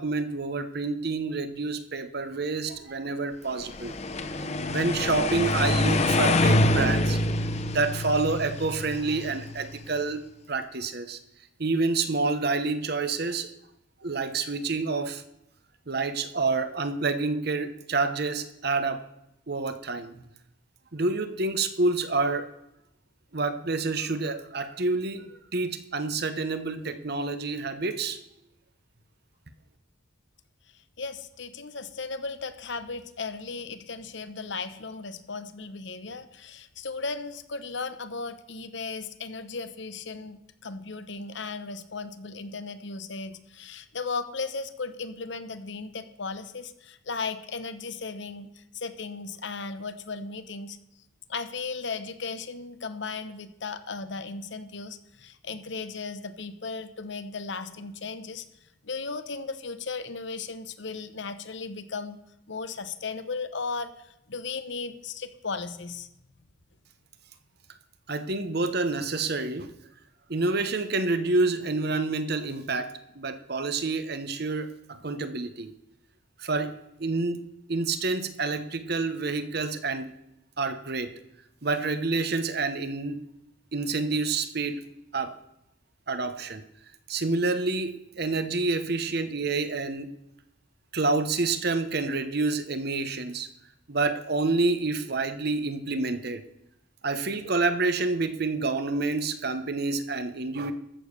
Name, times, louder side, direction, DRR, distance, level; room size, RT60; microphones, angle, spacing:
voice 1, 0.0-4.0 4.4-7.2 7.7-10.2 10.5-11.2 11.6-13.5 14.0-15.2 15.9-19.0 19.5-20.2 20.9-22.5 23.3-28.2 68.1-69.7 70.3-75.7 76.4-76.7 77.0-77.4 77.7-80.1 80.6-81.1 81.6-83.2 83.7-84.9 85.1-85.4 86.1-86.6 87.1-90.1 90.9-93.5 93.9-96.4 97.0-100.7, right 3 dB, 50° right, 10 dB, 1.0 m, -28 dB
sound 1, 3.6-9.8, left 1 dB, 35° left, 0.7 m, -26 dB
voice 2, 31.0-50.8 51.3-58.4 58.8-62.2 62.5-63.9 64.3-66.1, left 4 dB, 60° left, 11 dB, 0.9 m, -36 dB
14.0 x 7.1 x 6.6 m, 0.84 s
head